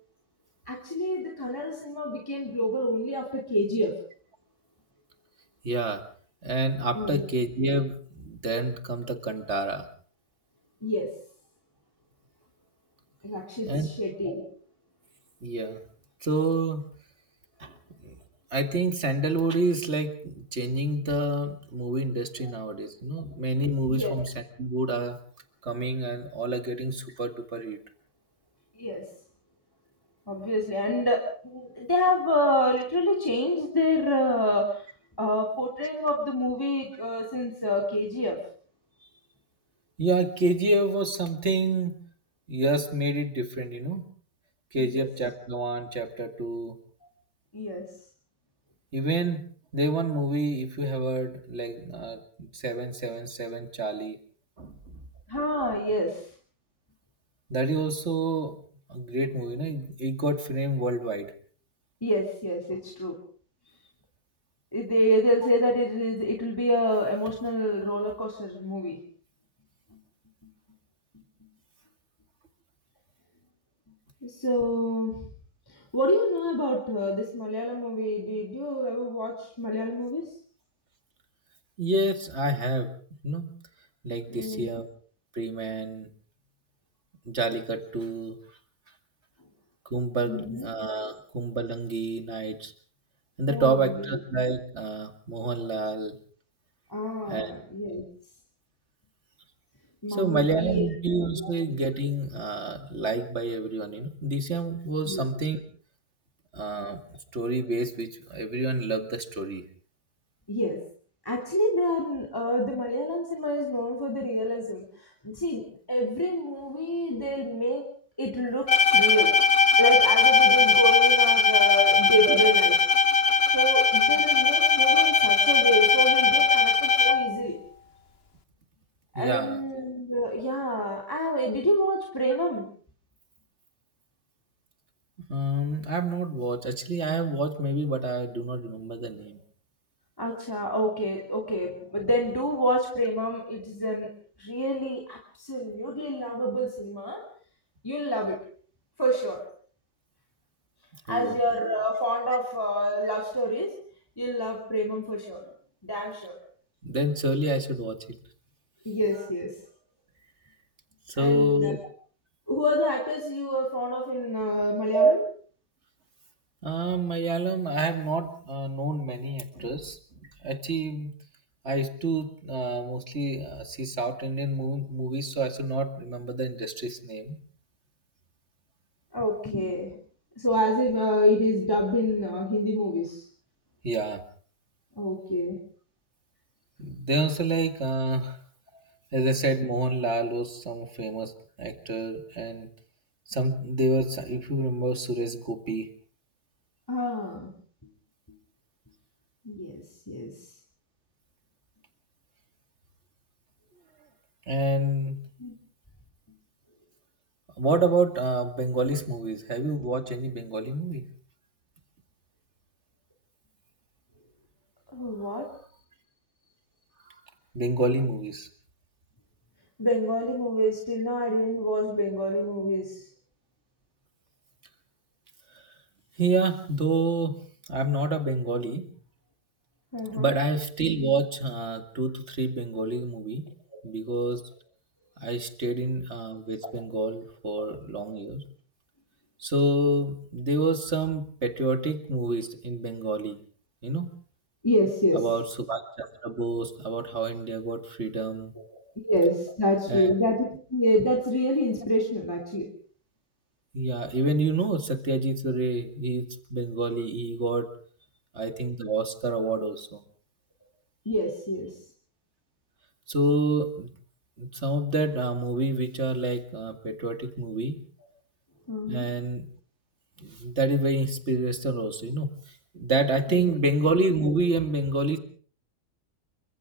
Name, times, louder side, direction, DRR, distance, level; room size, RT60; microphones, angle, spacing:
voice 1, 0.7-3.9 6.9-7.3 10.8-11.1 13.2-14.4 23.9-24.1 28.8-29.1 30.3-34.9 35.2-38.4 44.8-45.0 47.5-47.9 55.3-56.3 62.0-63.2 64.7-69.0 69.9-70.0 74.2-75.2 75.7-80.3 84.3-84.7 90.3-90.7 93.5-94.1 96.9-98.0 100.0-100.8 101.4-101.5 105.1-105.2 110.5-110.8 111.2-115.6 115.9-117.9 118.2-119.3 119.8-122.7 123.4-127.6 129.1-132.7 140.2-144.1 144.4-147.2 147.8-148.4 149.0-149.5 151.1-153.8 154.2-155.5 155.8-156.4 158.8-159.5 161.2-161.7 162.5-165.2 179.1-179.9 180.4-183.2 185.0-185.6 196.9-197.5 199.4-200.3 205.4-205.5 214.9-215.5 219.8-223.0 229.9-230.3 244.6-245.2 249.0-250.4 250.7-252.7 261.0-261.7 268.7-269.1 273.3-273.5, equal, 10° left, 1 dB, 2.8 m, -27 dB
voice 2, 5.6-6.0 6.4-9.9 13.7-13.9 15.4-15.8 16.2-16.9 17.6-18.2 18.5-25.2 25.6-27.8 40.0-42.0 42.5-44.1 44.7-46.8 48.9-49.4 49.7-54.2 54.6-54.9 57.5-58.6 58.9-61.3 81.8-82.9 83.2-83.5 84.0-84.9 85.3-86.1 87.2-88.4 89.9-92.7 93.4-96.2 97.3-97.5 100.1-105.6 106.5-107.0 107.3-109.6 122.3-122.4 129.1-129.6 135.3-139.4 151.1-151.4 156.8-158.2 161.1-161.8 164.9-165.2 166.6-170.0 170.4-171.1 171.6-177.4 183.8-184.2 186.8-188.4 189.1-191.3 191.6-192.7 193.3-195.9 204.5-205.1 207.6-211.1 217.1-217.2 217.5-218.5 226.2-227.4 227.7-228.8 230.1-233.5 233.8-234.4 235.2-238.4 239.4-243.4 243.8-244.1 245.1-248.5 249.9-250.1 253.7-257.7 258.3-260.0 263.1-263.9 264.4-267.8 268.9-269.5 270.2-275.2, right 2 dB, 40° right, 7 dB, 2.4 m, -28 dB
Bowed string instrument, 118.7-127.4, left 5 dB, 35° left, 1.6 m, -20 dB
29.0 x 24.5 x 3.7 m, 0.43 s
omnidirectional pair, 1.9 m